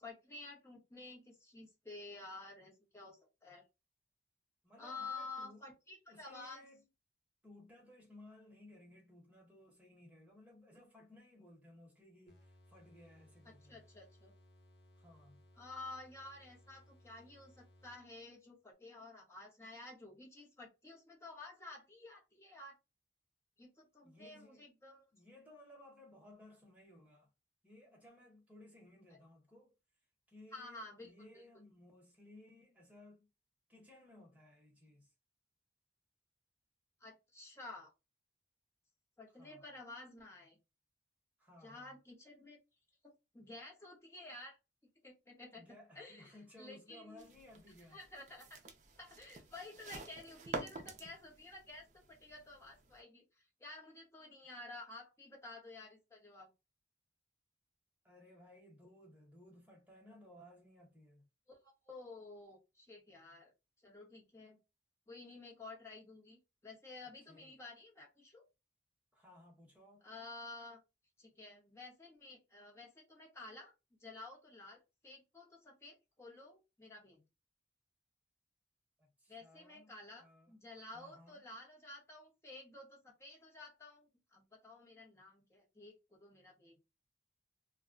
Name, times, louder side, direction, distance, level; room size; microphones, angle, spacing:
voice 1, 0.0-3.6 4.8-6.6 13.4-14.3 15.6-22.8 23.6-25.0 29.1-29.2 30.5-31.4 37.0-37.9 39.2-40.6 41.6-42.6 43.0-44.6 45.0-45.6 45.9-47.3 47.9-48.7 49.0-56.5 61.5-61.6 61.9-63.5 63.8-64.6 65.1-68.5 70.0-70.8 71.2-73.7 74.0-77.2 79.3-86.8, left 2 dB, 15° left, 0.9 m, -52 dB
voice 2, 4.6-5.6 6.1-6.8 7.4-13.8 15.0-15.4 24.0-24.7 25.1-27.3 27.6-29.7 30.3-33.3 33.7-35.1 39.3-39.7 41.4-41.9 45.5-48.0 58.0-61.3 67.3-67.5 69.1-70.0 79.0-80.5 80.9-81.4, left 1 dB, 10° right, 1.0 m, -59 dB
sound 1, 12.3-18.4, left 1 dB, 75° left, 0.7 m, -64 dB
sound 2, 47.2-53.0, right 3 dB, 40° right, 0.5 m, -49 dB
2.3 x 2.1 x 3.6 m
head